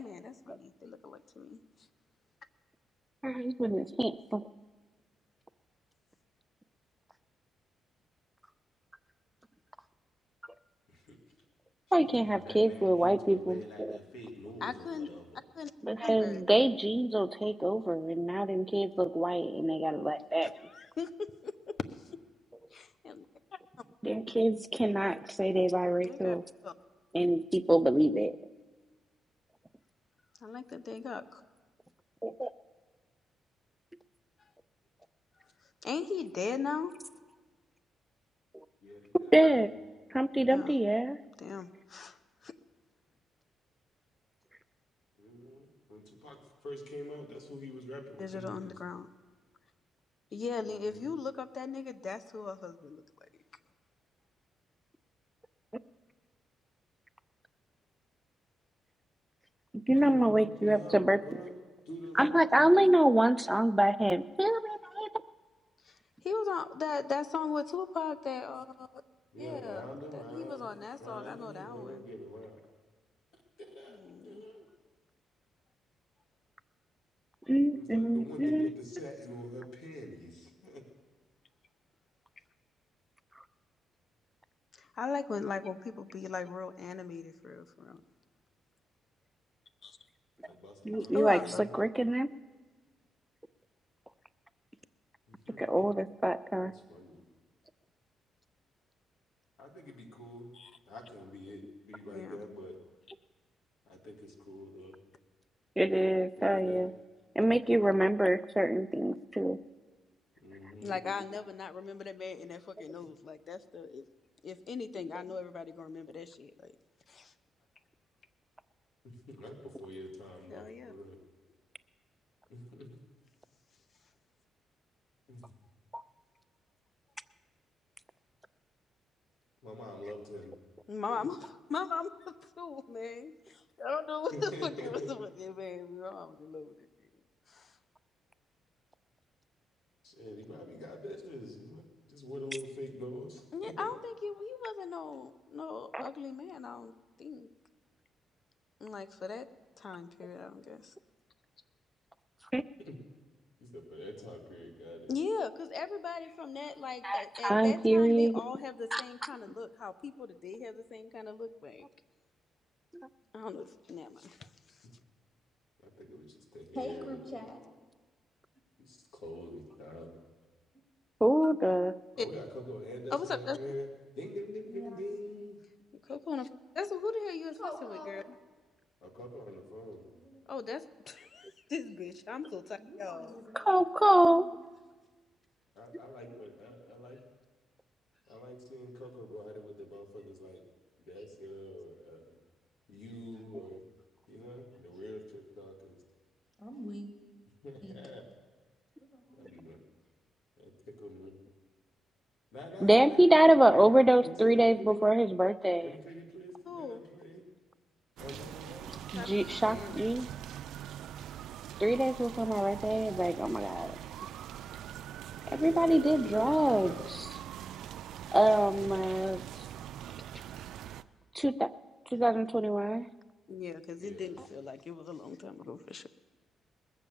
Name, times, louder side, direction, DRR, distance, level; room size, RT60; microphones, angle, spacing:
voice 1, 0.0-1.6 14.6-15.1 15.5-15.7 16.0-16.4 20.4-22.2 22.7-23.2 26.0-26.4 26.6-26.7 30.4-31.4 35.6-36.9 40.5-40.8 41.4-42.5 48.2-49.1 50.3-53.0 62.6-63.0 65.8-68.9 69.4-69.9 70.1-72.0 73.9-74.4 84.7-88.0 89.8-90.0 91.0-91.7 100.5-100.7 102.1-102.4 110.8-114.0 114.4-116.7 117.1-117.3 120.5-120.9 130.9-136.9 137.5-137.8 143.5-146.9 147.2-147.5 148.8-149.5 149.8-150.9 155.1-161.9 163.3-164.8 172.2-172.3 173.1-173.6 175.9-176.5 176.7-178.3 180.5-183.3 206.6-207.0 209.1-210.0 213.3-213.4 223.5-226.1, left 5 dB, 50° left, 14 dB, 0.7 m, -39 dB
voice 2, 3.2-4.4 11.9-14.0 15.8-20.5 24.0-26.4 27.1-28.4 32.2-32.5 38.5-38.6 39.3-39.7 40.1-41.2 59.7-61.2 62.2-65.1 77.5-78.7 90.8-92.3 95.6-96.7 105.8-106.9 107.4-109.6 125.9-126.0 145.9-146.1 152.5-152.6 157.0-158.4 158.9-159.0 162.9-163.1 171.2-171.9 183.5-184.5 202.8-205.9 209.1-210.3 211.8-213.9 215.5-216.9 218.3-219.4 221.3-221.7 222.1-223.1, right 1 dB, 5° right, 13 dB, 0.5 m, -26 dB
voice 3, 12.2-15.3 38.8-39.6 45.2-48.8 50.6-51.1 60.0-61.5 61.9-62.9 69.3-70.6 71.0-72.6 73.6-74.7 77.7-80.8 90.4-91.7 95.3-95.6 96.6-97.2 99.6-100.5 100.9-102.8 103.8-105.0 106.4-106.8 110.4-110.9 119.0-121.2 122.5-123.0 125.3-125.5 129.6-130.6 131.1-131.2 134.3-135.1 140.0-141.8 142.1-143.4 143.8-143.9 152.8-153.0 153.6-155.1 165.8-167.2 168.8-170.2 172.2-173.9 174.1-175.6 179.0-180.1 185.7-187.2 188.3-190.6 191.1-192.4 192.9-193.8 194.3-196.0 197.6-198.2 199.3-199.8 200.6-201.3 202.5-203.4 203.7-205.1 205.8-207.4 208.2-209.0 209.3-209.4 215.5-217.1 218.7-218.9 224.0-224.4, left 1 dB, 85° left, 2 dB, 2.4 m, -45 dB
voice 4, 166.7-167.6 174.7-175.0 177.6-178.3 180.2-180.4 182.8-184.5 186.3-186.4 196.6-197.0 197.8-198.0 199.0-199.5 210.8-211.3, left 1 dB, 25° left, 3 dB, 3.0 m, -45 dB
sound 1, 208.2-221.0, right 10 dB, 80° right, 0.4 m, -44 dB
20.5 x 7.3 x 7.0 m, 1.3 s
cardioid pair, 90°, 0 cm